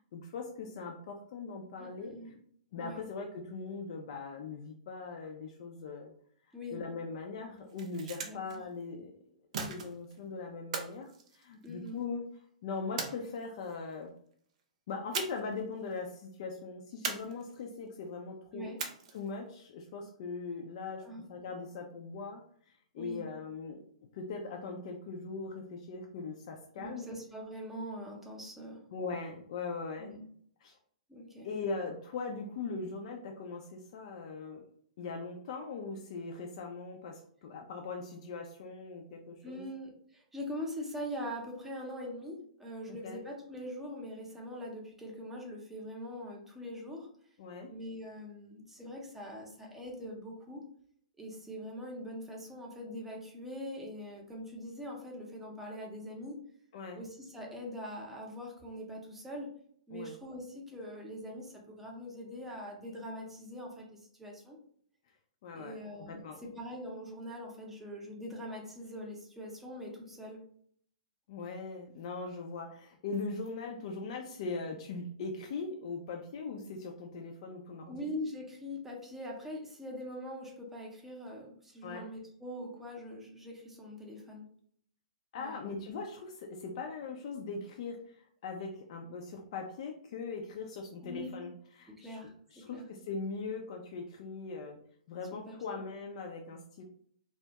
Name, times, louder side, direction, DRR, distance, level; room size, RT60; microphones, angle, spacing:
voice 1, 0.0-2.3 2.7-6.1 6.7-9.1 9.7-12.2 12.6-14.1 14.9-18.7 19.1-21.0 21.3-22.4 22.7-23.8 24.1-27.1 28.9-30.2 30.6-30.8 31.4-34.6 35.0-39.7 42.9-43.2 47.4-47.7 56.7-57.0 59.9-60.2 65.4-66.4 71.3-78.1 81.8-82.1 85.3-94.8 95.1-96.8, left 4 dB, 55° left, 2 dB, 0.4 m, -40 dB
voice 2, 1.8-2.4 2.8-3.0 6.5-6.8 8.0-8.6 11.6-12.0 18.5-18.8 21.0-21.3 23.0-23.2 26.8-28.8 30.0-30.2 31.1-31.5 39.4-47.1 47.7-50.6 51.2-56.4 56.9-59.5 59.9-64.6 65.5-70.4 77.9-84.4 85.4-85.6 91.0-91.4 91.9-92.8 95.3-95.6, equal, 5° right, -1 dB, 0.6 m, -43 dB
sound 1, 7.6-8.6 9.5-10.2 10.7-12.0 13.0-13.7 15.1-15.6 15.9-16.0 17.0-17.8 18.8-19.3, right 5 dB, 60° right, 0.5 m, -39 dB
2.2 x 2.0 x 2.8 m, 0.62 s
hypercardioid pair, 140°, 4 cm